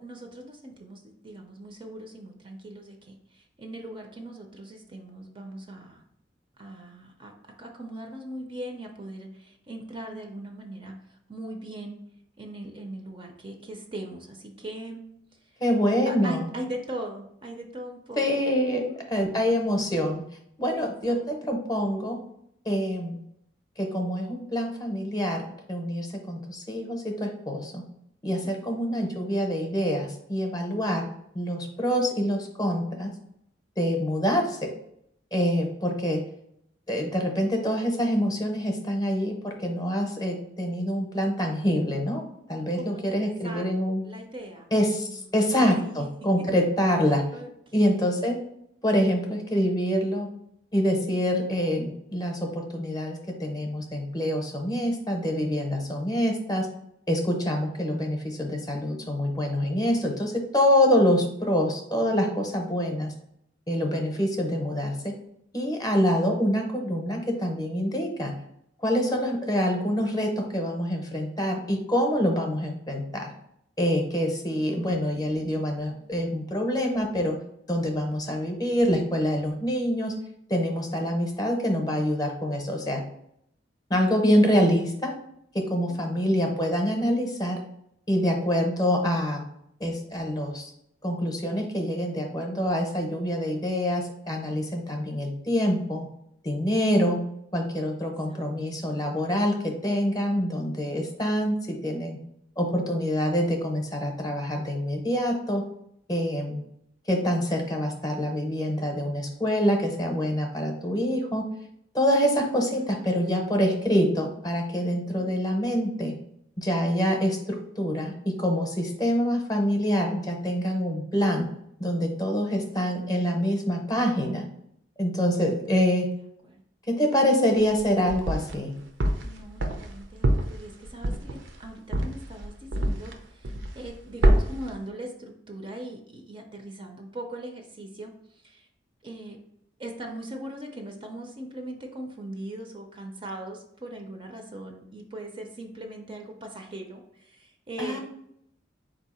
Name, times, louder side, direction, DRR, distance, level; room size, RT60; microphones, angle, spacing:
voice 1, 0.0-6.0 6.6-7.3 7.6-12.0 12.4-15.0 15.3-15.6 16.1-18.4 18.7-19.0 20.7-21.2 28.6-28.9 42.7-44.7 45.0-46.1 47.1-48.2 74.5-75.7 75.9-76.4 98.3-98.5 112.6-112.9 114.8-115.5 125.5-126.6 129.2-138.7 139.0-139.4 139.8-148.0, right 1 dB, 30° right, 3 dB, 0.5 m, -41 dB
voice 2, 15.6-16.5 18.2-20.2 20.6-22.2 22.7-23.2 23.8-25.4 25.7-27.8 28.2-31.0 31.3-33.1 33.8-34.7 35.3-36.2 36.9-44.0 44.7-47.3 47.7-48.4 48.8-50.3 50.7-56.7 57.1-63.1 63.7-65.1 65.5-68.3 68.8-73.3 73.8-77.4 77.7-80.1 80.5-83.0 83.9-85.2 85.5-87.6 88.1-89.5 89.8-90.7 91.0-96.1 96.4-97.2 97.5-102.2 102.6-105.6 106.1-106.6 107.1-111.5 111.9-116.1 116.6-121.5 121.8-124.4 125.0-126.1 126.9-128.8 147.8-148.0, equal, 20° left, 2 dB, 0.7 m, -26 dB
sound 1, 127.6-128.6 129.0-133.2 133.4-133.9 134.2-134.7, right 1 dB, 80° right, 0.6 m, -25 dB
4.3 x 2.7 x 4.2 m, 0.73 s
head